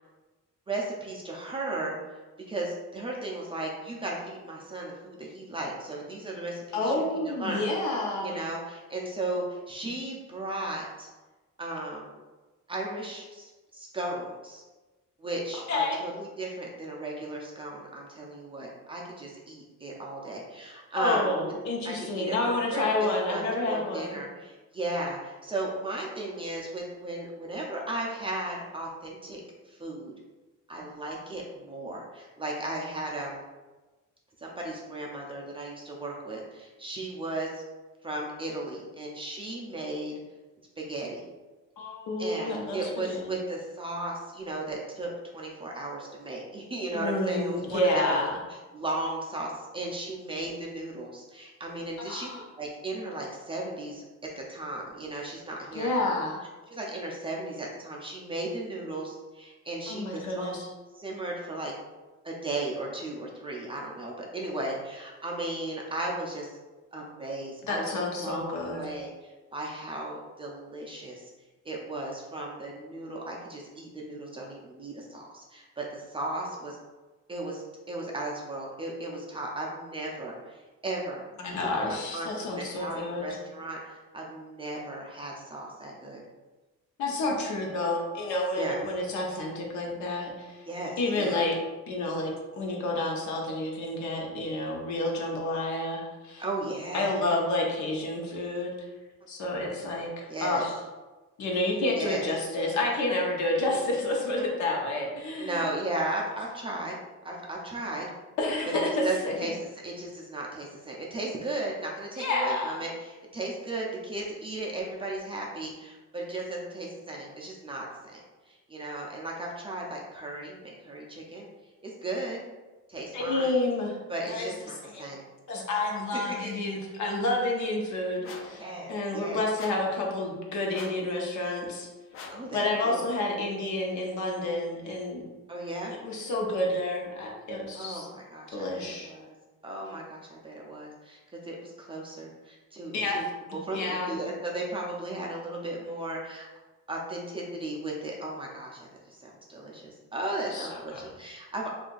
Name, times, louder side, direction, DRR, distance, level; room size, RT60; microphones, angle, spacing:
voice 1, 0.7-2.2 2.5-7.7 8.2-11.1 11.6-12.2 12.7-14.6 15.2-21.5 21.8-29.4 29.7-30.1 30.7-33.4 34.4-37.6 38.0-40.1 40.8-41.2 42.2-52.3 52.6-56.2 56.7-60.6 60.9-61.7 62.2-66.5 66.9-71.3 71.6-76.8 77.3-86.2 88.6-88.8 90.7-91.4 96.4-97.2 100.3-100.7 102.0-102.3 104.4-104.5 105.4-106.9 107.2-108.1 108.9-109.6 109.8-121.5 121.8-122.4 122.9-123.5 124.1-125.2 126.3-126.5 128.6-129.5 132.3-133.1 135.5-135.9 137.7-139.3 139.6-143.2 143.5-146.5 146.9-151.7, right 2 dB, 20° right, -2 dB, 0.4 m, -36 dB
voice 2, 6.7-8.4 15.7-16.0 21.0-24.2 41.8-42.8 43.1-43.2 46.9-48.4 52.1-52.4 55.7-56.5 59.9-60.7 67.7-68.8 81.4-83.3 87.0-90.6 91.0-91.5 91.9-96.4 96.9-98.7 99.3-100.7 101.4-105.6 108.4-109.3 112.2-112.8 123.1-123.9 124.3-124.5 124.9-125.1 125.5-128.6 128.9-131.9 132.5-135.2 136.0-138.1 138.5-139.1 142.9-143.2 143.7-144.1 150.5-151.1, left 2 dB, 75° left, -1 dB, 0.8 m, -29 dB
sound 1, 128.2-128.6 129.5-129.9 130.7-131.1 132.1-132.5, left 4 dB, 50° left, 0.4 m, -43 dB
2.7 x 2.4 x 3.8 m, 1.2 s
cardioid pair, 165°, 29 cm